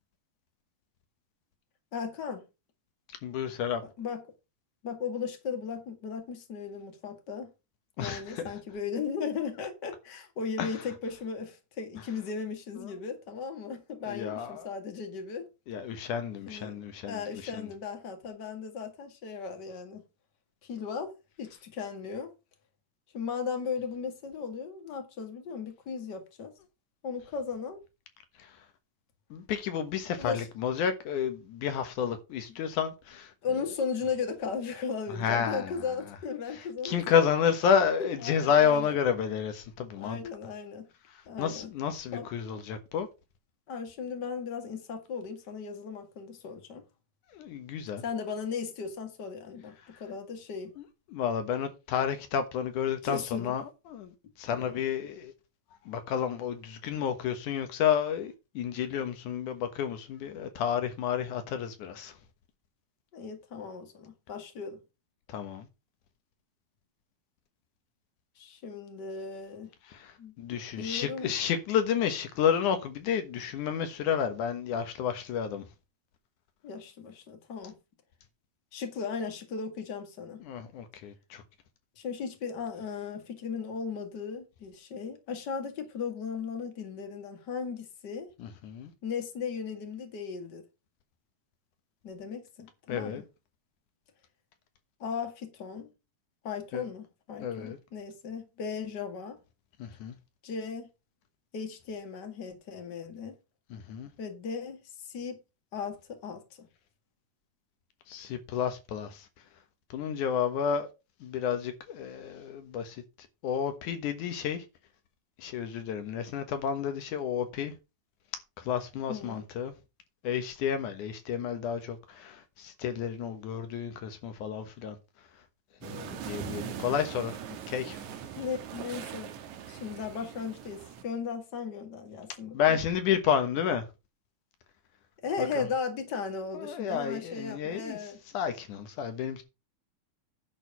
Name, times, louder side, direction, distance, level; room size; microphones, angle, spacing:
voice 1, 1.9-2.4 3.8-4.3 4.8-7.5 8.0-15.5 16.5-16.7 17.1-20.0 20.6-21.1 21.4-22.3 23.1-26.5 27.0-27.8 30.2-30.5 33.4-37.0 38.0-39.0 40.0-40.9 41.3-41.7 42.1-42.3 43.7-46.8 48.0-50.7 53.0-53.6 54.5-54.8 63.1-64.8 68.4-69.7 70.2-70.4 70.8-71.3 76.6-77.8 78.7-80.4 82.0-88.3 89.0-90.6 92.0-93.2 95.0-95.9 96.4-99.4 100.4-100.9 101.5-103.4 104.2-105.4 105.7-106.7 119.1-119.4 127.5-127.6 128.4-129.3 129.7-132.8 135.2-138.2, left 6 dB, 40° left, 2.4 m, -36 dB
voice 2, 3.2-3.8 8.0-8.4 10.6-10.7 14.1-14.7 15.7-17.2 17.5-17.7 29.3-33.3 35.2-35.7 36.8-40.2 41.4-43.1 47.3-48.0 51.1-54.1 54.4-55.3 55.9-62.1 65.3-65.7 69.9-70.1 70.4-75.6 80.4-81.4 88.4-88.9 92.9-93.2 96.7-96.9 97.4-97.8 99.8-100.1 103.7-104.1 108.1-109.2 109.9-110.9 111.2-113.0 113.4-114.6 115.4-117.7 118.7-119.7 120.2-125.0 125.8-127.4 127.7-128.0 132.5-133.8 135.4-135.6 136.5-138.0 138.3-139.4, left 8 dB, 80° left, 2.8 m, -30 dB
sound 1, 125.8-131.0, right 8 dB, 75° right, 2.5 m, -41 dB
10.5 x 4.6 x 6.8 m
omnidirectional pair, 3.5 m